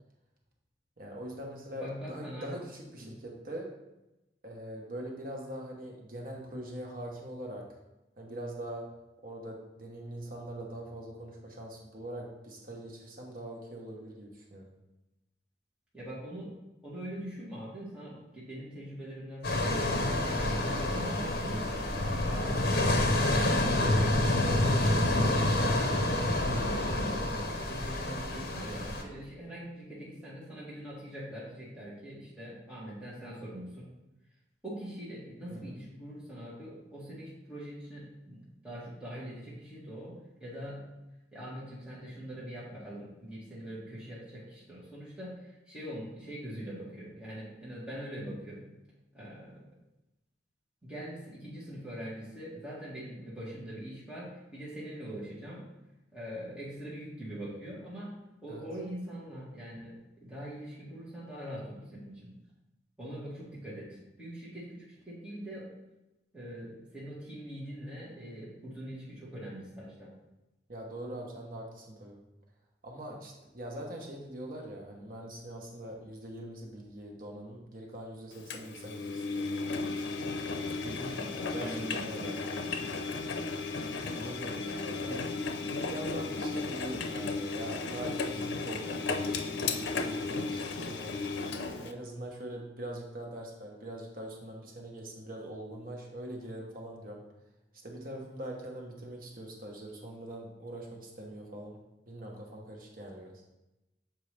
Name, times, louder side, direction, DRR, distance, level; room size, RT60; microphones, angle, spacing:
voice 1, 1.0-3.7 4.4-7.7 8.2-8.9 9.2-14.7 35.5-35.8 58.5-58.7 70.7-72.2 72.8-79.5 81.5-82.6 84.0-85.2 85.8-91.2 91.8-97.2 97.8-101.8 102.1-103.4, right 1 dB, 50° right, 0 dB, 1.0 m, -42 dB
voice 2, 1.7-2.6 2.9-3.1 15.9-16.5 16.8-20.2 20.8-27.3 27.7-33.9 34.6-40.8 41.3-48.7 49.1-49.7 50.8-55.6 56.1-58.1 58.4-62.3 63.0-65.7 66.3-70.1 80.8-82.1 85.1-85.2, equal, 5° right, -9 dB, 1.6 m, -43 dB
sound 1, 19.4-29.0, left 1 dB, 60° left, 0.9 m, -28 dB
Engine, 78.5-91.9, left 3 dB, 90° left, 0.5 m, -34 dB
7.1 x 4.5 x 3.3 m, 0.97 s
head